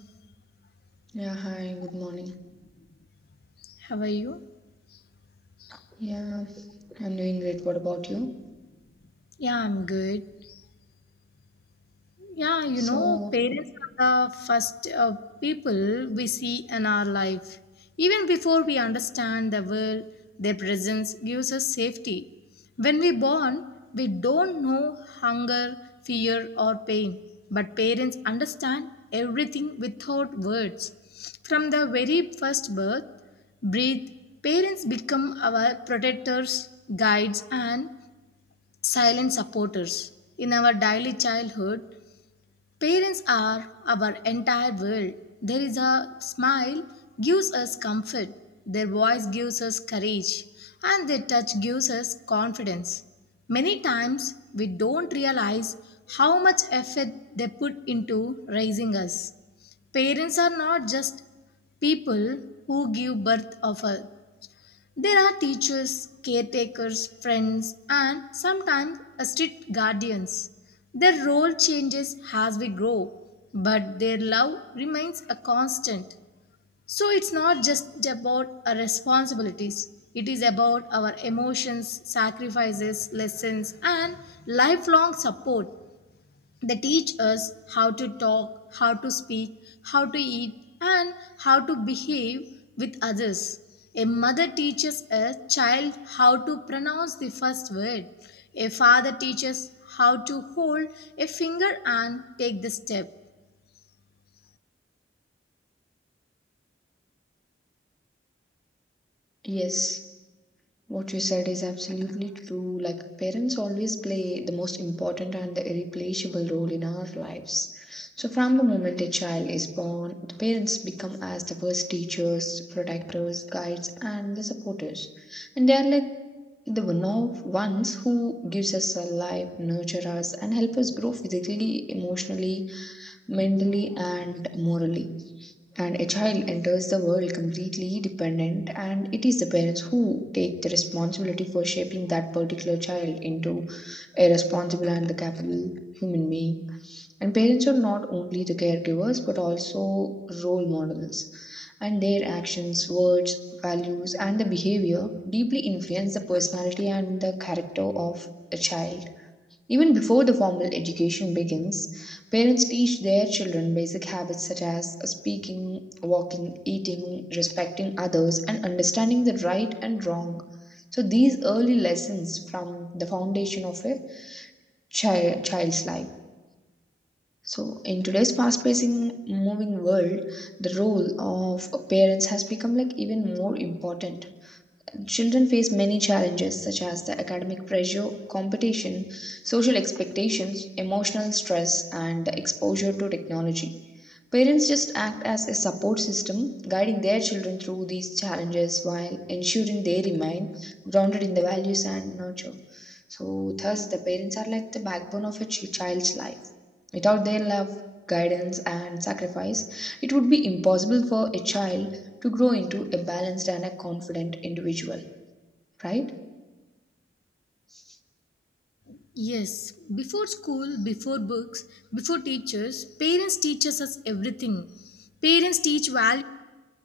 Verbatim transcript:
Yeah, hi, good morning. How are you? Yeah, I'm doing great. What about you? Yeah, I'm good. Yeah, you know, So, parents are the first uh, people we see in our life. Even before we understand the world, their presence gives us safety. When we born, we don't know hunger, fear, or pain, but parents understand everything without words. From the very first birth, breath, parents become our protectors, guides, and silent supporters. In our daily childhood, parents are our entire world. There is a smile gives us comfort, their voice gives us courage, and their touch gives us confidence. Many times we don't realize how much effort they put into raising us. Parents are not just people who give birth of us. There are teachers, caretakers, friends, and sometimes a strict guardians. Their role changes as we grow, but their love remains a constant. So it's not just about our responsibilities, it is about our emotions, sacrifices, lessons, and lifelong support. They teach us how to talk, how to speak, how to eat, and how to behave with others. A mother teaches a child how to pronounce the first word. A father teaches how to hold a finger and take the step. yes, what you said is absolutely true. Like, parents always play the most important and the irreplaceable role in our lives. So, from the moment a child is born, the parents become as the first teachers, protectors, guides, and the supporters. And they are like the one of ones who gives us a life, nurture us, and help us grow physically, emotionally, mentally, and morally. And a child enters the world completely dependent, and it is the parents who take the responsibility for shaping that particular child into a responsible and the capable human being. And parents are not only the caregivers but also role models, and their actions, words, values, and the behavior deeply influence the personality and the character of a child. Even before the formal education begins, parents teach their children basic habits such as speaking, walking, eating, respecting others, and understanding the right and wrong. So, these early lessons from the foundation of a child, child's life. So, in today's fast pacing, moving world, the role of parents has become like even more important. Children face many challenges such as the academic pressure, competition, social expectations, emotional stress, and the exposure to technology. Parents just act as a support system, guiding their children through these challenges while ensuring they remain grounded in the values and nurture. So, thus, the parents are like the backbone of a ch- child's life. Without their love, guidance, and sacrifice, it would be impossible for a child to grow into a balanced and a confident individual, right? Yes, before school, before books, before teachers, parents teaches us everything. Parents teach values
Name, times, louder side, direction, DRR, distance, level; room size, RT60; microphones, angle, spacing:
voice 1, 1.1-2.3 6.0-6.5 7.0-8.3 12.8-13.3 109.4-110.0 110.9-126.1 126.7-135.1 135.4-145.7 146.0-158.3 158.5-159.0 159.7-170.4 170.9-174.5 174.9-176.1 177.4-184.2 184.4-184.6 184.9-193.7 194.3-206.4 206.9-207.7 208.1-211.9 212.2-215.0 215.8-216.2, equal, ahead, 6 dB, 2.3 m, -26 dB
voice 2, 3.8-4.4 9.4-10.2 12.2-17.4 18.0-20.0 20.4-22.3 22.8-23.6 23.9-25.8 26.1-27.2 27.5-30.9 31.2-33.0 33.6-34.0 34.4-37.9 38.8-40.1 40.4-41.8 42.8-45.2 45.4-46.8 47.2-48.3 48.7-53.0 53.5-55.7 56.1-59.3 59.9-61.1 61.8-62.4 62.7-64.1 65.0-70.5 70.9-73.1 73.5-76.1 76.9-79.9 80.1-84.2 84.4-85.7 86.6-89.5 89.8-90.5 90.8-91.1 91.4-92.4 92.8-93.6 93.9-98.1 98.5-103.1 218.9-221.6 221.9-224.7 225.2-226.2, left 4 dB, 55° left, 17 dB, 0.9 m, -25 dB
25.0 x 24.5 x 9.7 m, 1.2 s
head